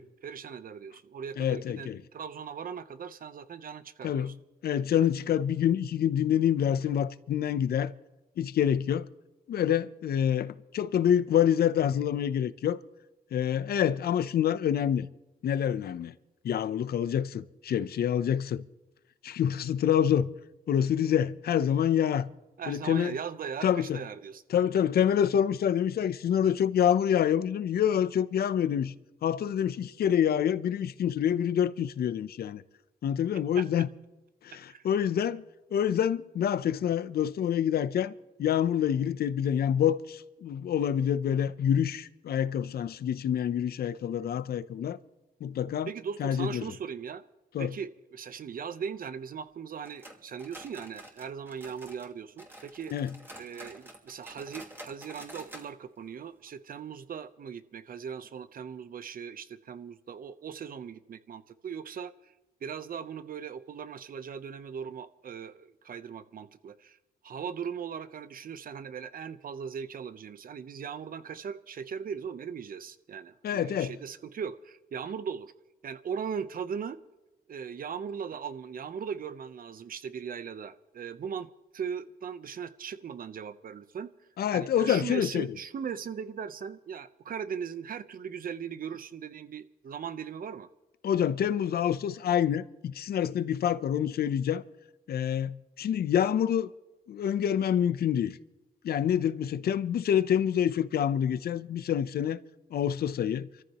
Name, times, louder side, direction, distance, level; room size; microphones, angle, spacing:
voice 1, 0.0-4.3 22.6-24.4 33.5-33.6 34.7-34.9 45.9-47.2 47.6-52.9 53.4-62.3 62.6-67.0 67.2-75.5 75.8-77.0 77.5-84.1 84.5-90.7, right 7 dB, 60° right, 0.8 m, -39 dB
voice 2, 1.4-2.0 4.0-4.3 4.6-7.9 8.4-9.1 9.5-12.8 13.3-15.1 15.4-16.1 16.4-18.6 19.2-20.3 20.7-22.3 22.7-23.1 23.6-24.0 24.5-28.9 29.2-32.6 33.0-33.9 34.4-35.4 35.7-38.1 38.4-45.0 45.4-45.9 46.2-46.6 47.5-47.7 52.9-53.1 73.4-73.9 84.4-85.5 91.0-94.6 95.1-96.7 97.1-98.4 98.8-102.4 102.7-103.5, left 9 dB, 75° left, 0.7 m, -27 dB
sound 1, 49.8-52.1 52.4-55.7 56.0-56.1 56.5-56.6 57.1-57.2, right 1 dB, 15° right, 2.7 m, -48 dB
28.5 x 14.0 x 3.0 m
cardioid pair, 75°, 16 cm